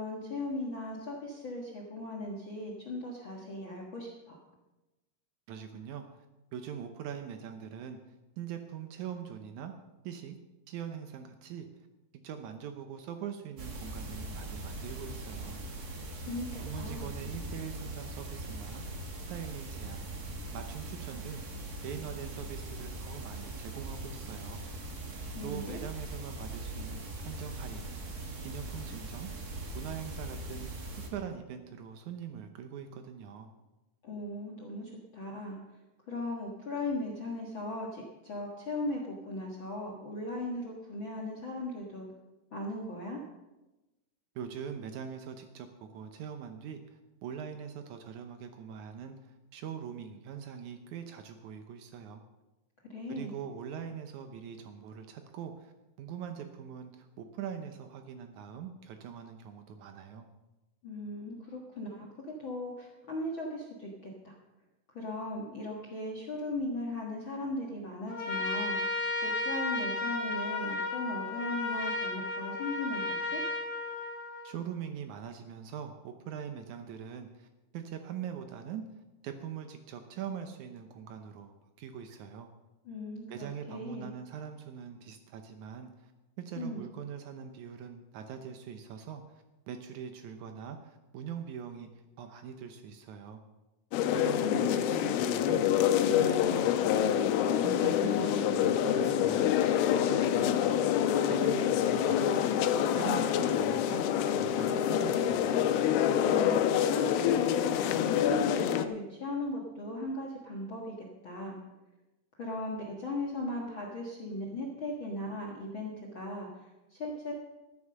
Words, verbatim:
어떤 체험이나 서비스를 제공하는지 좀 더 자세히 알고 싶어. 그러시군요. 요즘 오프라인 매장들은 신제품 체험존이나 시식, 시연 행상 같이 직접 만져보고 써볼 수 있는 공간을 많이 만들고 있어요. 전문 재밌겠다. 직원의 일 대일 상담 서비스나 스타일링 제안, 맞춤 추천 등 개인화된 서비스를 더 많이 제공하고 있어요. 또 네. 매장에서만 받을 수 있는 한정 할인, 기념품 증정, 문화 행사 같은 특별한 이벤트로 손님을 끌고 있거든요. 오, 너무 좋다. 그럼 오프라인 매장에서 직접 체험해보고 나서 온라인으로 구매하는 사람들도 많은 거야? 요즘 매장에서 직접 보고 체험한 뒤 온라인에서 더 저렴하게 구매하는 쇼루밍 현상이 꽤 자주 보이고 있어요. 그래. 그리고 온라인에서 미리 정보를 찾고 궁금한 제품은 오프라인에서 확인한 다음 결정하는 경우도 많아요. 음, 그렇구나. 그게 더 합리적일 수도 있겠다. 그럼 이렇게 쇼루밍을 하는 사람들이 많아지면 오프라인 매장에는 어떤 어려움이나 변화가 생기는 거지? 쇼루밍이 많아지면서 오프라인 매장들은 실제 판매보다는 제품을 직접 체험할 수 있는 공간으로 바뀌고 있어요. 음, 매장에 그렇게. 방문하는 사람 수는 비슷하지만 실제로 음, 물건을 사는 비율은 낮아질 수 있어서 매출이 줄거나 운영 비용이 더 많이 들 수 있어요. 효율을 유지하는 것도 한 가지 방법이겠다. 그럼 매장에서만 받을 수 있는 혜택이나 이벤트가 실제로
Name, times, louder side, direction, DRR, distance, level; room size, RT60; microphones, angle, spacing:
voice 1, 0.0-4.4 16.2-17.1 25.2-25.8 34.0-35.6 36.1-42.1 42.5-43.2 52.9-53.3 60.8-64.3 64.9-73.4 82.8-84.1 86.5-86.8 94.0-94.8 100.3-100.6 106.2-111.6 112.4-117.3, left 1 dB, 55° left, -1 dB, 1.4 m, -38 dB
voice 2, 5.5-6.3 6.5-8.0 8.4-9.7 10.0-10.4 10.7-11.7 12.2-15.6 16.6-18.8 19.3-20.1 20.5-24.6 25.4-28.1 28.4-29.3 29.7-30.7 31.1-33.5 44.3-52.2 53.1-55.7 56.0-60.3 74.4-77.5 77.7-78.9 79.2-81.5 81.8-82.5 83.3-86.1 86.4-91.9 92.2-93.4 94.1-100.7 101.3-102.7 103.0-104.0 104.4-105.6, right 8 dB, 90° right, 6 dB, 1.6 m, -42 dB
sound 1, 13.6-31.1, right 2 dB, 65° right, 0.9 m, -41 dB
Trumpet, 68.1-74.6, left 2 dB, 35° left, 2.6 m, -34 dB
sound 2, 93.9-108.9, left 10 dB, 85° left, 2.6 m, -27 dB
13.0 x 9.7 x 6.6 m, 1.1 s
omnidirectional pair, 4.6 m